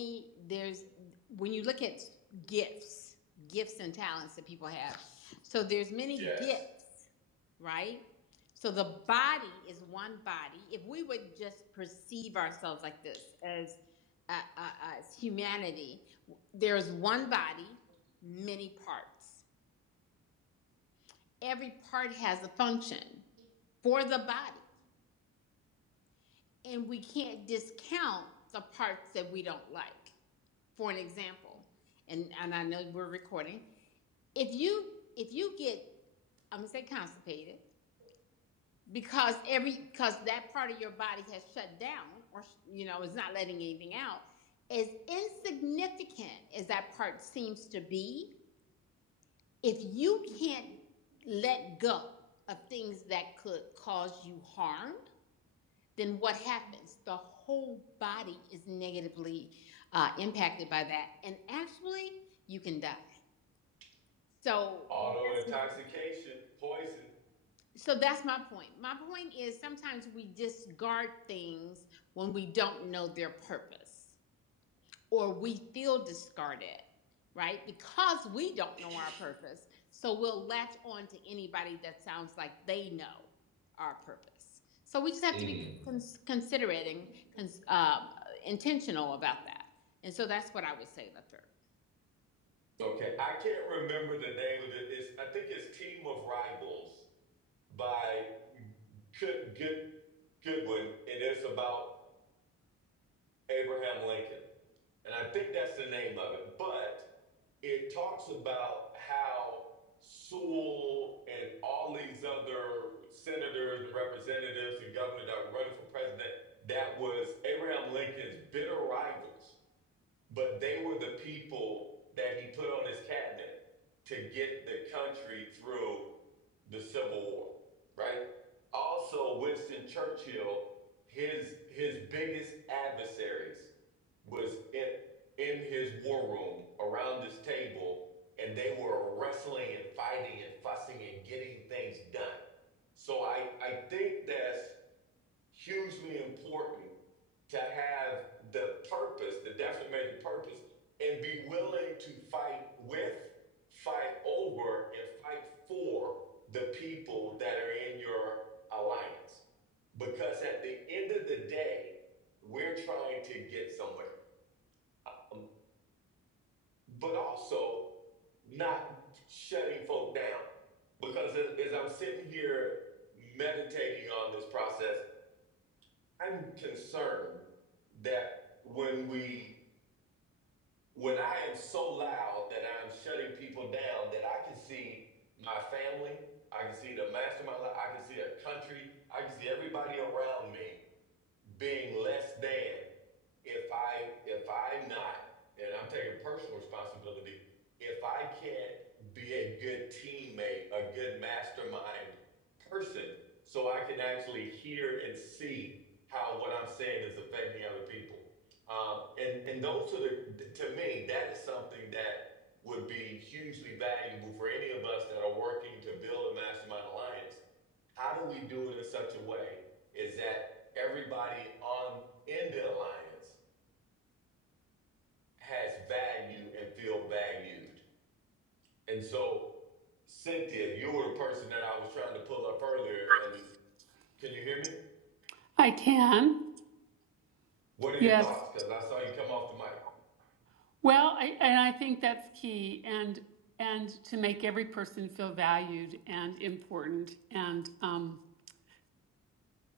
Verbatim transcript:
there's, when you look at gifts, gifts and talents that people have, so there's many yes. gifts, right? So the body is one body. If we would just perceive ourselves like this as, uh, uh, as humanity, there's one body, many parts. Every part has a function for the body. And we can't discount the parts that we don't like. For an example, and, and I know we're recording, if you if you get, I'm gonna say constipated, because every because that part of your body has shut down, or you know, is not letting anything out, as insignificant as that part seems to be, if you can't let go of things that could cause you harm, then what happens? The whole body is negatively uh, impacted by that. And actually, you can die. So auto intoxication, poison. So that's my point. My point is sometimes we discard things when we don't know their purpose, or we feel discarded, right? Because we don't know our purpose. So we'll latch on to anybody that sounds like they know our purpose. So we just have to be cons- considerate and cons- uh, intentional about that. And so that's what I would say, Luther. Okay, I can't remember the name of it. It's, I think it's Team of Rivals by Good, Good, Goodwin, and it's about Abraham Lincoln. And I think that's the name of it. But it talks about how Sewell and all these other senators and representatives and governors that were running for president, that was Abraham Lincoln's bitter rivals. But they were the people that he put on his cabinet to get the country through the Civil War, right? Also, Winston Churchill, his his biggest adversaries was in, in his war room around this table, and they were wrestling and fighting and fussing and getting things done. So I, I think that's hugely important to have the purpose, the definite purpose, and be willing to fight with, fight over, and fight for the people that are in your alliance. Because at the end of the day, we're trying to get somewhere. Um, but also not shutting folk down. Because as, as I'm sitting here meditating on this process, I'm concerned that when we, when I am so loud that I'm shutting people down, that I can see my family, I can see the mastermind, I can see a country, I can see everybody around me being less than if I, if I'm not, and I'm taking personal responsibility, if I can't be a good teammate, a good mastermind person, so I can actually hear and see how what I'm saying is affecting other people. Um, and, and those are the, to me, that is something that would be hugely valuable for any of us that are working to build a mastermind alliance. How do we do it in such a way is that everybody on in the alliance has value and feel valued. And so, Cynthia, you were the person that I was trying to pull up earlier. And can you hear me? I can. What are your yes. thoughts? Because I saw you come off the mic. Well, I, and I think that's key, and and to make every person feel valued and important. And um,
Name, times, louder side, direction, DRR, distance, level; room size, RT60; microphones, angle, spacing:
voice 1, 0.0-6.6 7.6-8.0 8.6-13.7 14.3-16.0 16.3-17.8 18.2-19.0 21.4-23.2 23.8-24.5 26.6-28.3 28.5-29.9 30.8-31.6 32.1-33.6 34.4-34.9 35.2-35.8 36.5-37.6 38.9-44.2 44.7-48.3 49.6-50.7 51.2-52.1 52.5-55.0 56.0-62.1 62.5-63.0 64.4-64.9 65.2-65.6 67.8-71.8 72.2-73.6 75.1-76.8 77.4-79.6 79.9-83.2 83.8-84.2 84.9-89.6 90.0-91.1, left 11 dB, 40° left, 13 dB, 0.4 m, -37 dB
voice 2, 64.9-67.1 78.9-79.2 85.3-85.7 92.8-97.0 97.7-98.3 98.5-98.7 99.1-99.7 100.4-101.8 103.5-104.4 105.0-106.9 107.6-109.6 110.0-116.3 116.6-119.5 120.3-121.8 122.1-123.5 124.1-126.1 126.7-127.4 128.0-128.2 128.7-130.6 131.1-133.7 134.2-134.9 135.4-137.9 138.4-142.3 143.0-144.7 145.5-146.9 147.5-150.6 151.0-153.2 153.7-156.1 156.5-158.3 158.7-159.4 159.9-161.9 162.4-164.1 165.3-165.4 166.9-167.8 168.4-168.8 169.3-170.4 171.0-172.7 173.1-175.0 176.2-177.4 177.9-178.3 178.6-179.5 180.9-185.0 185.4-186.2 186.5-188.8 189.1-190.8 191.5-192.9 193.4-195.2 195.6-197.3 197.8-198.7 199.0-202.1 202.6-203.1 203.5-205.7 206.1-208.2 208.7-212.2 212.6-217.4 218.0-219.6 219.9-220.4 220.7-222.0 222.3-223.3 225.4-227.7 228.9-229.4 230.1-233.3 234.2-234.7 237.8-239.8, right 3 dB, 70° right, 2 dB, 1.3 m, -38 dB
voice 3, 235.6-236.4 238.0-238.3 240.8-243.2 243.6-248.2, right 10 dB, 40° right, 16 dB, 0.4 m, -29 dB
8.3 x 3.5 x 3.7 m, 0.95 s
hypercardioid pair, 45°, 35 cm